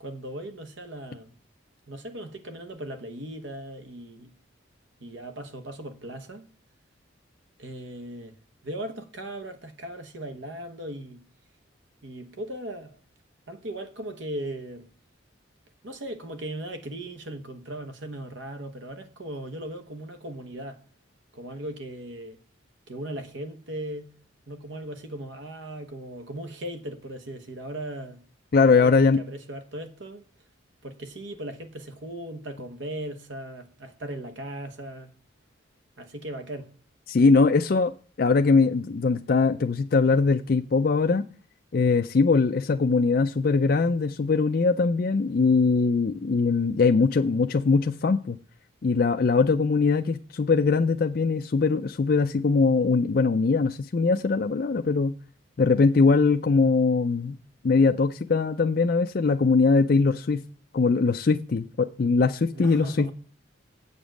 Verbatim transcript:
Cuando voy, no sé, a la... No sé, cuando estoy caminando por la playita y, y ya paso, paso por plaza, eh, veo hartos cabros, hartas cabras así bailando y, y puta, antes igual como que, no sé, como que me daba cringe, lo encontraba, no sé, medio raro, pero ahora es como, yo lo veo como una comunidad, como algo que, que une a la gente, no como algo así como, ah, como, como un hater, por así decir. Ahora, Claro, y ahora ahora ya, como que aprecio harto esto, porque sí, pues la gente se junta, conversa, a estar en la casa, así que bacán. sí, ¿no? Eso, ahora que me, donde está, te pusiste a hablar del K-pop ahora, eh, sí, pues esa comunidad súper grande, súper unida también, y, y- y hay muchos, muchos, muchos fans, pues. Y la, la otra comunidad que es súper grande también y súper, súper así como, uni- bueno, unida, no sé si unida será la palabra, pero de repente igual como media tóxica también a veces, la comunidad de Taylor Swift, como los Swifties, o- las Swifties y los No. Swifties.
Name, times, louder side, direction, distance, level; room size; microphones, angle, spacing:
voice 1, 0.0-1.3 1.9-4.3 5.0-6.5 7.6-8.4 8.6-11.2 12.0-13.0 13.5-14.9 15.8-20.8 21.3-22.4 22.9-24.1 24.5-28.2 28.7-30.3 30.8-35.1 36.0-36.7 62.5-63.1, right 1 dB, 65° right, 1.1 m, -38 dB
voice 2, 28.5-29.2 37.1-41.2 41.7-48.4 48.8-55.2 55.6-57.4 57.6-60.4 60.7-63.1, left 4 dB, 45° left, 0.4 m, -21 dB
8.0 x 7.0 x 6.3 m
head